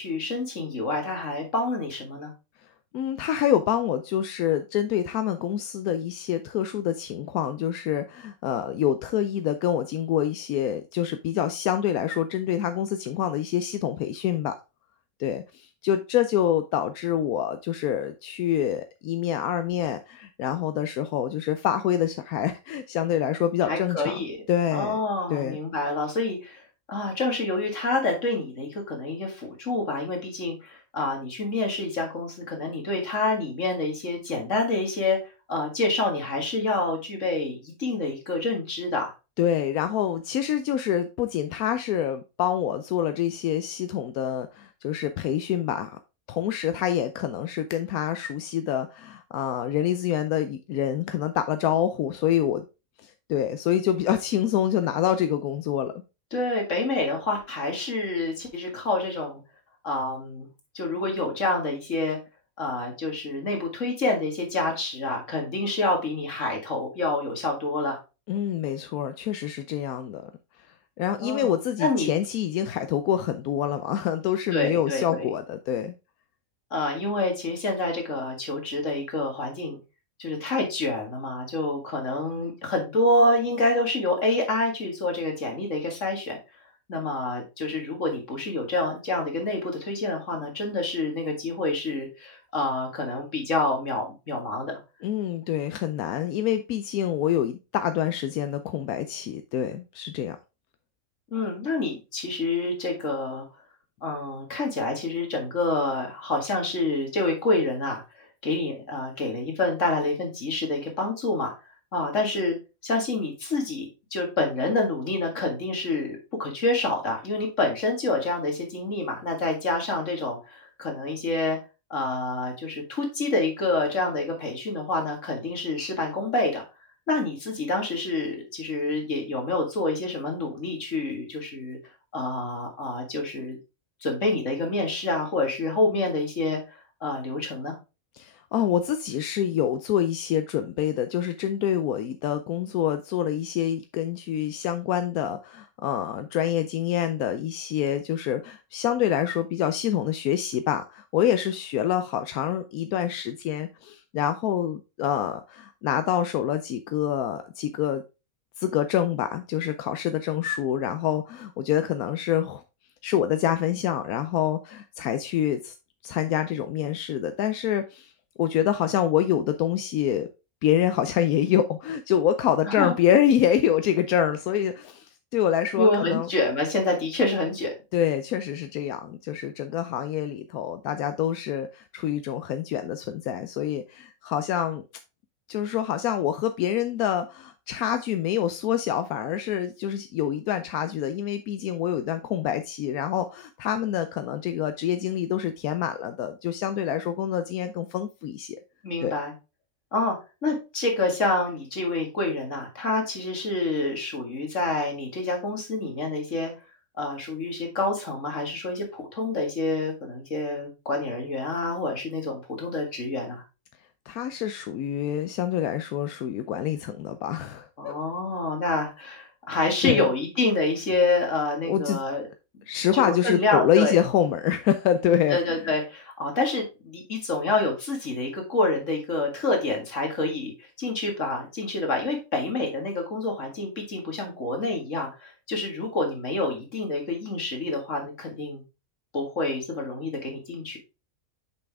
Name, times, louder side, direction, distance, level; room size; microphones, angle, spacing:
voice 1, 0.0-2.3 23.7-24.4 24.7-26.6 26.9-35.2 35.5-39.1 56.3-59.4 59.8-60.5 60.7-62.2 62.6-68.0 71.2-72.1 74.5-75.3 76.7-79.8 80.2-86.4 86.9-94.7 101.3-103.5 104.0-111.5 111.9-112.6 112.8-121.6 121.9-126.6 127.1-131.8 132.1-133.6 134.0-137.8 172.7-172.9 175.8-177.7 198.8-199.3 199.9-200.2 200.4-206.5 207.0-213.4 217.8-222.2 222.9-224.0 225.3-238.6 239.1-240.8, left 2 dB, 60° left, 2.3 m, -27 dB
voice 2, 2.9-14.5 15.2-25.0 25.3-25.6 39.4-46.0 46.3-52.7 53.0-55.9 68.3-70.2 71.0-75.9 95.0-100.4 138.2-158.0 158.6-162.6 163.0-165.7 166.0-168.1 168.4-170.3 170.6-176.3 177.9-184.8 185.5-198.6 199.0-199.1 214.1-218.0 219.8-220.0 221.6-222.0 222.7-225.4, left 10 dB, 85° left, 1.1 m, -26 dB
6.7 x 5.5 x 3.4 m
omnidirectional pair, 1.5 m